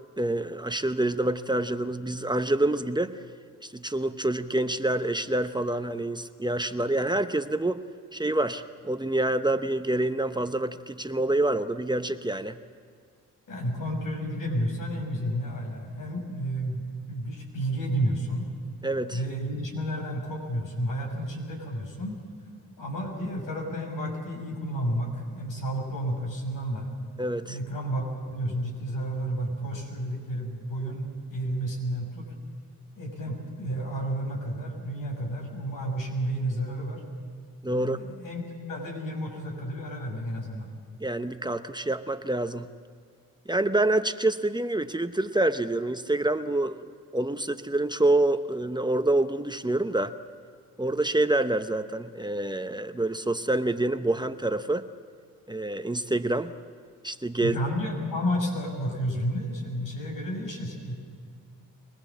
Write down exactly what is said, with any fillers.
e, aşırı derecede vakit harcadığımız, biz harcadığımız gibi işte çoluk çocuk, gençler, eşler falan, hani yaşlılar, yani herkes de bu şey var. O dünyada bir gereğinden fazla vakit geçirme olayı var. O da bir gerçek yani. Yani kontrol edilemiyorsan en güzeli hala. Hem e, bilgi ediniyorsun. Evet. E, gelişmelerden kopmuyorsun. Hayatın içinde kalıyorsun. Ama diğer tarafta hem vakti iyi kullanmak, hem sağlıklı olmak açısından da. Evet. Ekran bakmak biliyorsun ciddi zararları var. Postürlükleri, boyun eğrilmesinden tut, eklem e, ağrılarına kadar, dünya kadar bu mavi ışığın beyine zararı var. Doğru. En kötü yirmi otuz dakikada bir ara vermek en azından. Yani bir kalkıp şey yapmak lazım. Yani ben açıkçası dediğim gibi Twitter'ı tercih ediyorum. Instagram bu olumsuz etkilerin çoğu orada olduğunu düşünüyorum da. Orada şey derler zaten, e, böyle sosyal medyanın bohem tarafı, e, Instagram, işte gez... Yani amaçla bakıyoruz şimdi, şeye göre değişir.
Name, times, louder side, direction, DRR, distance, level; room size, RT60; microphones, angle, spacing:
voice 1, 0.2-3.2 3.6-7.8 8.1-12.6 18.8-19.2 27.2-27.6 37.6-38.0 41.0-42.7 43.5-50.1 50.8-54.9 55.5-56.5 57.0-57.6, right 2 dB, 10° right, 9 dB, 0.9 m, -27 dB
voice 2, 13.5-18.5 19.1-22.2 22.8-26.9 27.4-32.3 32.9-37.0 37.7-38.4 38.7-40.7 57.4-60.9, equal, 70° left, 1 dB, 6.6 m, -31 dB
24.0 x 19.0 x 7.3 m, 2.2 s
cardioid pair, 70°, 35 cm